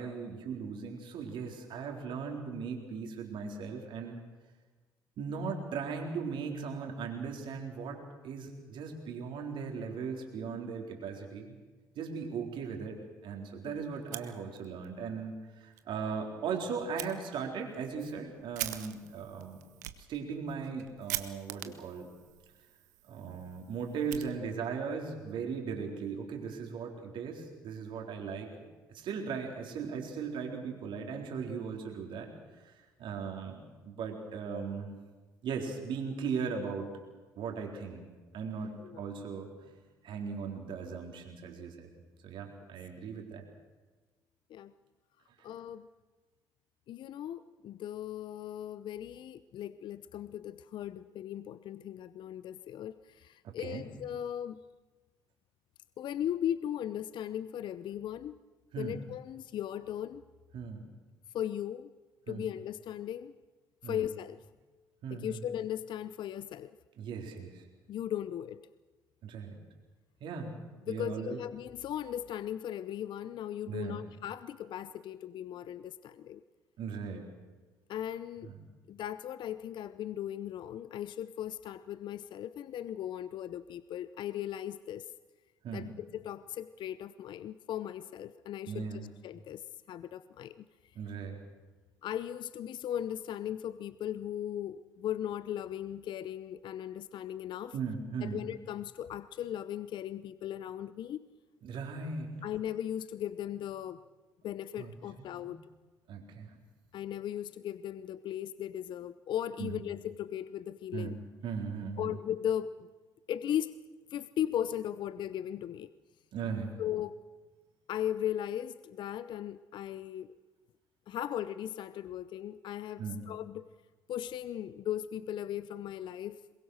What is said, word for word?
you losing? So yes, I have learned to make peace with myself and not trying to make someone understand what is just beyond their levels, beyond their capacity. Just be okay with it. And so that is what I have also learned. And uh, also, I have started, as you said, um, uh, stating my uh, what do you call uh, motives and desires very directly. Okay, this is what it is. This is what I like. I still try. I still. I still try to be polite. I'm sure you also do that. Uh, but um, yes, being clear about what I think. I'm not also hanging on the assumptions, as you said. So yeah, I agree with that. Yeah. Uh, you know, the very, like, let's come to the third very important thing I've learned this year is Okay. uh, when you be too understanding for everyone, when it Hmm. comes your turn Hmm. for you to be Hmm. understanding for Hmm. yourself, like you should Hmm. understand for yourself, Yes. Yes. you don't do it. Right. Yeah. You're Because you have already. been so understanding for everyone, now you do not Right. have the capacity to be more understanding. Right. And that's what I think I've been doing wrong. I should first start with myself and then go on to other people. I realize this, that it's a Hmm. toxic trait of mine for myself, and I should just Yes. shed this habit of mine. Right. I used to be so understanding for people who were not loving, caring, and understanding enough Hmm. that when it Hmm. comes to actual loving, caring people around me, Right. I never used to give them the benefit of Okay. doubt. Okay. I never used to give them the place they deserve or even Hmm. reciprocate with the feeling Hmm. Hmm. or Hmm. with the at least fifty percent of what they're giving to me. Right. So I have realized that and I have already started working. I have stopped Hmm. pushing those people away from my life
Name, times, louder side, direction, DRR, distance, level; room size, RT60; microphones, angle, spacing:
voice 1, 0.0-4.2 5.2-11.5 12.0-19.6 20.0-22.1 23.1-28.5 28.9-32.3 32.6-34.9 35.4-36.9 37.4-38.0 38.3-39.5 40.0-41.9 42.2-43.5 53.4-53.8 58.7-59.0 60.5-60.8 62.3-62.4 63.8-64.0 65.0-65.4 67.0-67.7 69.2-69.6 70.2-70.6 70.9-71.4 73.7-74.1 76.8-77.3 78.4-78.5 85.6-85.9 88.7-89.1 91.0-91.4 97.7-98.5 101.6-102.4 104.8-105.5 106.1-106.5 109.6-109.8 110.9-112.1 116.3-116.8 123.0-123.2, right 5 dB, 65° right, 2 dB, 3.9 m, -38 dB
Fire, 14.0-14.9 15.2-15.3 15.7-15.8 17.0-17.1 17.7-24.8, right 14 dB, 90° right, 1.0 m, -43 dB
voice 2, 45.4-45.9 46.9-54.6 56.0-58.4 58.8-60.2 61.3-61.9 62.3-63.3 63.8-64.4 65.1-66.8 67.9-68.7 70.9-76.4 77.9-78.5 78.9-85.1 85.7-90.6 92.0-97.7 98.2-101.2 102.4-104.0 104.4-105.6 106.9-111.2 112.0-112.9 113.3-113.8 114.1-115.9 116.8-117.2 117.9-120.3 121.1-123.7 124.1-126.4, left 10 dB, 60° left, 15 dB, 0.7 m, -37 dB
22.5 x 22.0 x 6.4 m, 1.3 s
hypercardioid pair, 55°, 9 cm